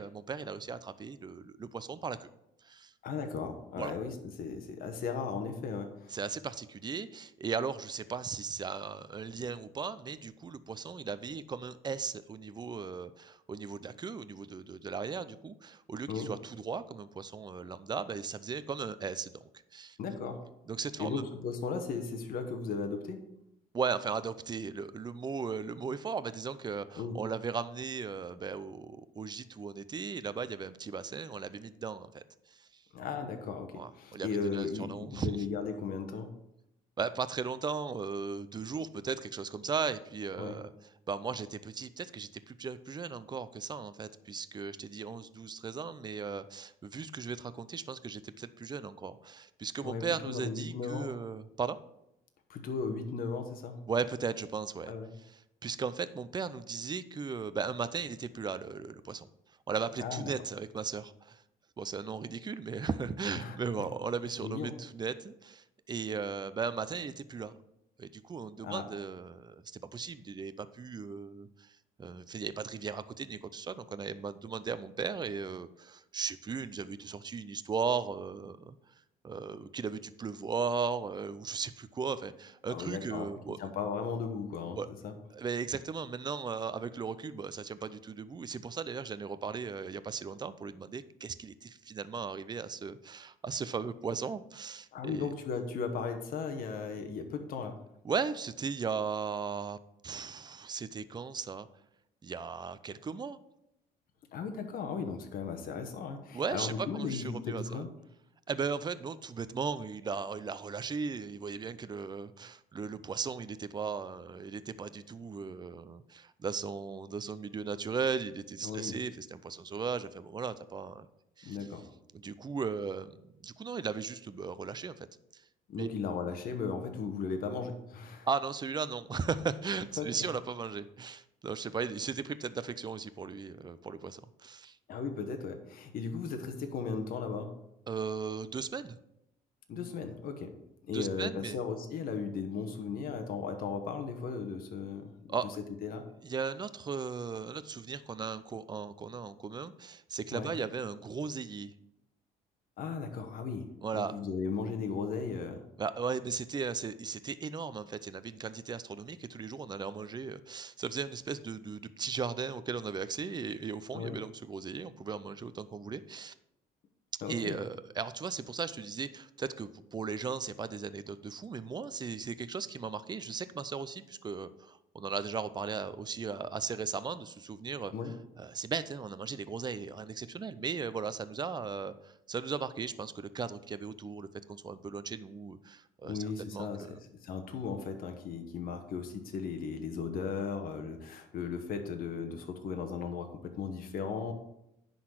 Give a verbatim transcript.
Heu, mon père, il a réussi à attraper le le le poisson par la queue. Ah d'accord. Ah Voilà. oui, c'est c'est c'est assez rare en effet, ouais. C'est assez particulier et alors je sais pas si ça a un lien ou pas, mais du coup le poisson il avait comme un S au niveau, heu, au niveau de la queue, au niveau de de de l'arrière du coup, au lieu qu'il soit tout Mmh. droit comme un poisson, heu, lambda, beh, ça faisait comme un S donc. D'accord Donc cette et donc forme ce poisson-là, c'est c'est celui-là que vous avez adopté? Ouais, enfin adopté, le le mot, heu, le mot est fort, mais disons qu'on Mmh. l'avait ramené, heu, bah, au au gîte où on était et là-bas il y avait un petit bassin, on l'avait mis dedans en fait. Ah d'accord, OK Voilà, on lui et avait donné un heu, surnom. et vous l'aviez gardé combien de temps? Bah, pas très longtemps, heu, deux jours peut-être, quelque chose comme ça et puis, heu, Ouais. bah, moi j'étais petit, peut-être que j'étais plus j plus jeune encore que ça en fait, puisque je t'ai dit onze-douze-treize ans, mais, heu, vu ce que je vais te raconter, je pense que j'étais peut-être plus jeune encore. Puisque mon Ouais, père plutôt dans nous a les dit que, huit-neuf ans? heu pardon? Plutôt, heu, huit-neuf ans, c'est ça? Ouais, peut-être, je pense, ouais. Ah ouais. Puisqu'en fait mon père nous disait que, heu, bah, un matin il était plus là le le le poisson. On l'avait appelé Ah Tounette d'accord. avec ma sœur. Bon, c'est un nom ridicule, mais mais bon, on l'avait C'est surnommé mignon. Tounette et heu, bah, un matin il était plus là et du coup on demande, Ah. heu, c'était pas possible, il avait pas pu, heu heu, enfin il y avait pas de rivière à côté ni quoi que ce soit, donc on avait man demandé à mon père et heu, je sais plus, il nous avait sorti une histoire, heu heu, qu'il avait dû pleuvoir, heu, ou je sais plus quoi, enfin un Ah ouais, truc, heu, d'accord, qui bon tient pas vraiment debout quoi, hein, Ouais, c'est ça? beh, exactement. Maintenant, heu, avec le recul, bah, ça tient pas du tout debout et c'est pour ça d'ailleurs, j'en ai reparlé, heu, il y a pas si longtemps pour lui demander qu'est-ce qu'il était finalement arrivé à ce à ce fameux poisson Ah oui, donc et tu as tu as parlé de ça il y a il y a peu de temps là? Ouais, c'était il y a c'était quand ça? Il y a quelques mois. Ah oui d'accord, ah oui, donc c'est quand même assez récent, hein. Ouais, je Alors sais du pas coup, comment je suis il il t'a revenu à dit ça. quoi? Et ben, en fait, non, tout bêtement, il a il a relâché, il voyait bien que le le le poisson, il était pas, heu, il était pas du tout, heu, dans son dans son milieu naturel, il était stressé, Oui. enfin, c'était un poisson sauvage, enfin bon voilà, tu as pas D'accord. du coup, heu, du coup non, il avait juste, bah, relâché en fait. Donc Mais il l'a relâché, mais en fait vous vous l'avez pas mangé? Ah non, celui-là non. Celui-ci, on l'a pas mangé. Non, je sais pas, il il s'était pris peut-être d'affection aussi pour lui, heu, pour le poisson. Ah oui, peut-être, ouais et du coup, vous êtes restés combien de temps là-bas? Heu, deux semaines. deux semaines, OK deux et heu, semaines, ta mais sœur aussi, elle a eu des bons souvenirs? Elle t'en elle t'en reparle des fois de de ce de Ah, cet été-là? il y a un autre, heu, un autre souvenir qu'on a en co en qu'on a en commun, c'est que là-bas, il y Ouais. avait un groseillier. Ah d'accord, ah oui, donc Voilà. vous avez mangé des groseilles, heu Bah, ouais, mais c'était, heu, c'est c'était énorme en fait, il y en avait une quantité astronomique et tous les jours on allait en manger, heu, ça faisait un espèce de de de petit jardin auquel on avait accès et et au fond, il y avait Oui. donc ce groseillier, on pouvait en manger autant qu'on voulait et OK. heu, alors tu vois, c'est pour ça, je te disais, peut-être que pour pour les gens, c'est pas des anecdotes de fou, mais moi, c'est c'est quelque chose qui m'a marqué. Je sais que ma sœur aussi, puisque, heu, on en a déjà reparlé a aussi, heu, assez récemment de ce souvenir, heu Moui. heu, c'est bête, hein, on a mangé des groseilles, rien d'exceptionnel, mais heu, voilà, ça nous a, heu, ça nous a marqués. Je pense que le cadre qu'il y avait autour, le fait qu'on soit un peu loin de chez nous, heu heu, Oui, c'est certainement ça, que c'est c'est c'est un tout en fait, hein, qui qui marque aussi, tu sais, les les les odeurs, heu, le le le fait de de se retrouver dans un endroit complètement différent.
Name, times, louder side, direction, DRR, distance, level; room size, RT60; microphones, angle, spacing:
voice 1, 0.0-2.3 2.6-2.9 3.8-3.9 6.1-19.3 19.7-20.0 20.7-21.2 23.7-32.8 33.7-35.4 37.0-40.7 41.1-51.8 53.9-54.9 55.3-59.3 59.7-61.4 61.8-67.5 68.0-78.8 79.2-83.6 84.8-84.9 85.3-95.3 98.0-99.8 100.0-101.7 102.2-103.4 106.3-107.8 108.5-121.1 121.4-121.7 122.1-125.1 125.3-125.4 125.8-125.9 128.3-134.8 137.9-139.0 140.9-141.6 145.3-145.5 146.2-151.7 153.8-154.1 155.8-166.3 167.3-177.9 178.4-187.0, right 5 dB, 25° right, 14 dB, 0.5 m, -37 dB
voice 2, 3.0-6.1 16.1-16.3 20.0-20.4 21.0-23.2 27.0-27.1 32.9-36.3 40.4-40.6 49.8-51.1 52.5-53.8 54.8-55.1 60.0-60.3 63.3-63.8 64.4-64.7 68.6-68.8 82.7-83.3 83.6-85.1 94.9-97.8 104.3-107.9 118.6-119.0 121.4-121.8 125.7-128.3 130.0-130.1 134.9-137.5 139.7-140.5 140.9-145.1 145.4-145.5 145.8-146.0 150.3-150.5 152.8-153.7 153.9-155.6 163.9-164.2 167.2-167.6 177.9-178.1 186.0-187.0 187.2-194.3, left 5 dB, 60° left, 5 dB, 1.1 m, -36 dB
10.5 x 4.0 x 6.4 m, 0.82 s
cardioid pair, 110°, 17 cm